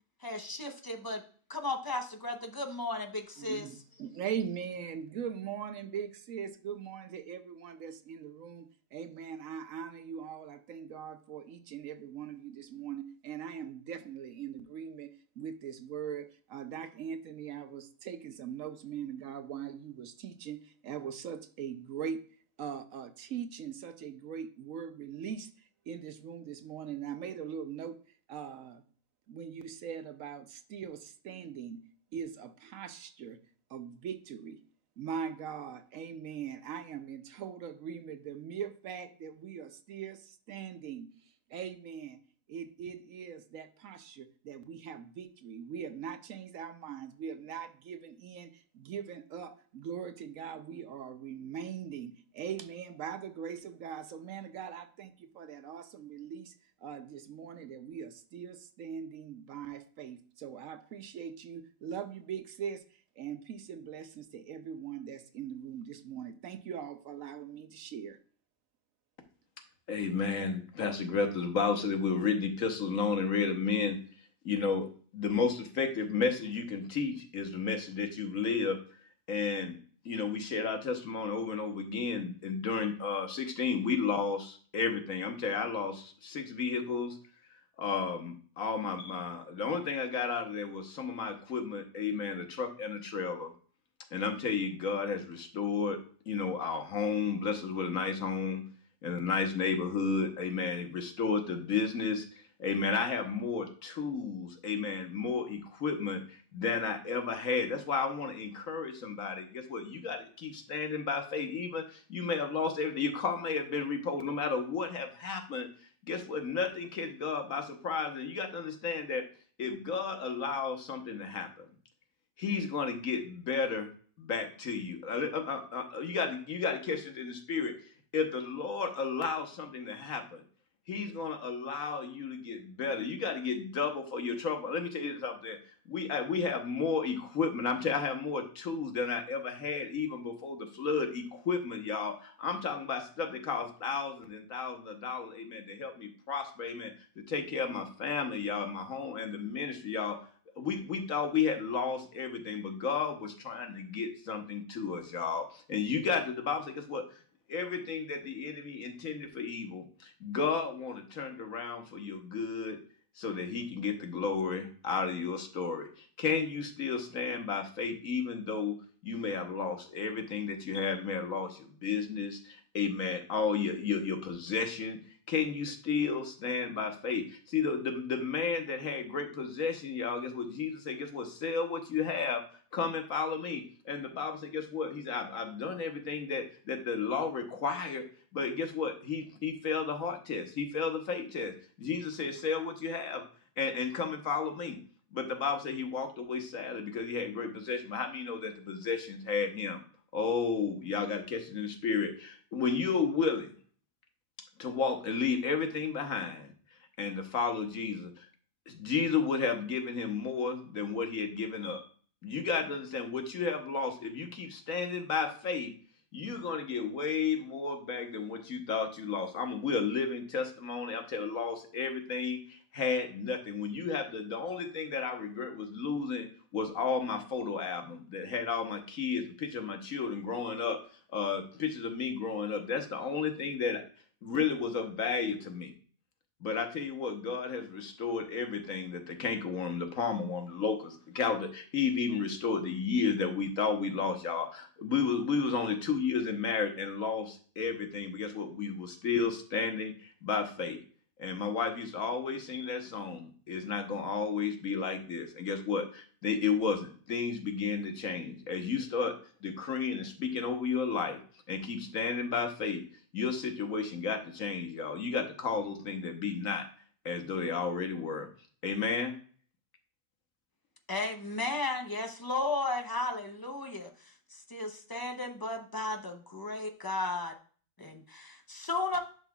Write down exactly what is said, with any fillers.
has shifted. But come on, Pastor Greta. Good morning, big sis. Amen. Good morning, big sis. Good morning to everyone that's in the room. Amen. I honor you all. I thank God for each and every one of you this morning. And I am definitely in agreement with this word. Uh, Doctor Anthony, I was taking some notes, man of God, while you was teaching. That was such a great uh, uh, teaching, such a great word released in this room this morning. And I made a little note uh, when you said about still standing is a posture of victory. My God, amen. I am in total agreement. The mere fact that we are still standing, amen, it, it is that posture that we have victory. We have not changed our minds. We have not given in, given up. Glory to God. We are remaining, amen, by the grace of God. So, man of God, I thank you for that awesome release uh, this morning, that we are still standing by faith. So I appreciate you. Love you, big sis. And peace and blessings to everyone that's in the room this morning. Thank you all for allowing me to share. Amen. Pastor Greta, the Bible said that we were written epistles known and read of men. You know, the most effective message you can teach is the message that you live. And, you know, we shared our testimony over and over again. And during uh, sixteen, we lost everything. I'm telling you, I lost six vehicles. Um, all my, my, the only thing I got out of there was some of my equipment, amen, a truck and a trailer. And I'm telling you, God has restored, you know, our home, blessed us with a nice home in a nice neighborhood, amen. It restored the business, amen. I have more tools, amen, more equipment than I ever had. That's why I want to encourage somebody. Guess what? You got to keep standing by faith. Even you may have lost everything. Your car may have been repoed. No matter what have happened, guess what? Nothing catch God by surprise. And you got to understand that if God allows something to happen, He's going to get better back to you. Uh, uh, uh, you got to you got to catch it in the spirit. If the Lord allows something to happen, He's going to allow you to get better. You got to get double for your trouble. Let me tell you something. We uh, we have more equipment. I'm telling you, I have more tools than I ever had even before the flood. Equipment, y'all. I'm talking about stuff that costs thousands and thousands of dollars, amen, to help me prosper, amen, to take care of my family, y'all, my home and the ministry, y'all. We we thought we had lost everything, but God was trying to get something to us, y'all. And you got to, the Bible says, guess what? Everything that the enemy intended for evil, God want to turn it around for your good so that He can get the glory out of your story. Can you still stand by faith even though you may have lost everything that you have? You may have lost your business, amen, all your, your, your possession. Can you still stand by faith? See, the, the, the man that had great possession, y'all, guess what Jesus said? Guess what? Sell what you have. Come and follow me. And the Bible said, guess what? He said, I've, I've done everything that, that the law required. But guess what? He he failed the heart test. He failed the faith test. Jesus said, sell what you have and, and come and follow me. But the Bible said he walked away sadly because he had great possession. But how many know that the possessions had him? Oh, y'all got to catch it in the spirit. When you're willing to walk and leave everything behind and to follow Jesus, Jesus would have given him more than what he had given up. You got to understand what you have lost. If you keep standing by faith, you're going to get way more back than what you thought you lost. I'm a, we're a living testimony. I'm telling you, lost everything, had nothing. When you have the, the only thing that I regret was losing was all my photo album that had all my kids, a picture of my children growing up, uh, pictures of me growing up. That's the only thing that really was of value to me. But I tell you what, God has restored everything that the cankerworm, the palmer worm, the locust, the caterpillar, He's even restored the years that we thought we lost, y'all. We was, we was only two years in marriage and lost everything. But guess what? We were still standing by faith. And my wife used to always sing that song, it's not going to always be like this. And guess what? They, it wasn't. Things began to change. As you start decreeing and speaking over your life and keep standing by faith, your situation got to change, y'all. You got to call those things that be not as though they already were. Amen? Amen. Yes, Lord. Hallelujah. Still standing, but by the great God. And sooner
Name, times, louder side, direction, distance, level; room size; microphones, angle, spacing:
voice 1, 0.2-1.2 1.5-3.7 270.9-273.9 274.3-277.3 277.8-279.0, left 2 dB, 25° left, 0.5 m, -34 dB
voice 2, 3.4-22.2 22.6-28.0 28.3-28.8 29.3-31.8 32.1-33.4 33.7-34.6 35.0-41.1 41.5-42.2 42.5-56.5 56.8-62.8 63.2-68.2, right 8 dB, 75° right, 1.1 m, -41 dB
voice 3, 69.9-74.0 74.4-78.8 79.3-79.8 80.0-87.2 87.8-93.5 94.1-96.0 96.3-98.6 99.0-115.7 116.0-119.2 119.6-121.7 122.4-123.9 124.2-127.7 128.1-130.4 130.9-135.6 135.9-150.2 150.6-157.0 157.5-162.8 163.2-168.8 169.0-175.0 175.3-182.4 182.7-188.1 188.3-193.2 193.6-194.8 195.1-199.8 200.1-203.5 204.6-206.5 207.0-208.3 208.7-211.8 212.2-215.7 216.1-230.8 231.1-233.8 234.2-235.7 236.4-250.8 251.2-261.2 261.5-262.8 263.1-266.6 267.0-268.3 268.6-269.1, left 5 dB, 75° left, 1.5 m, -33 dB
10.5 x 5.6 x 2.3 m
omnidirectional pair, 1.5 m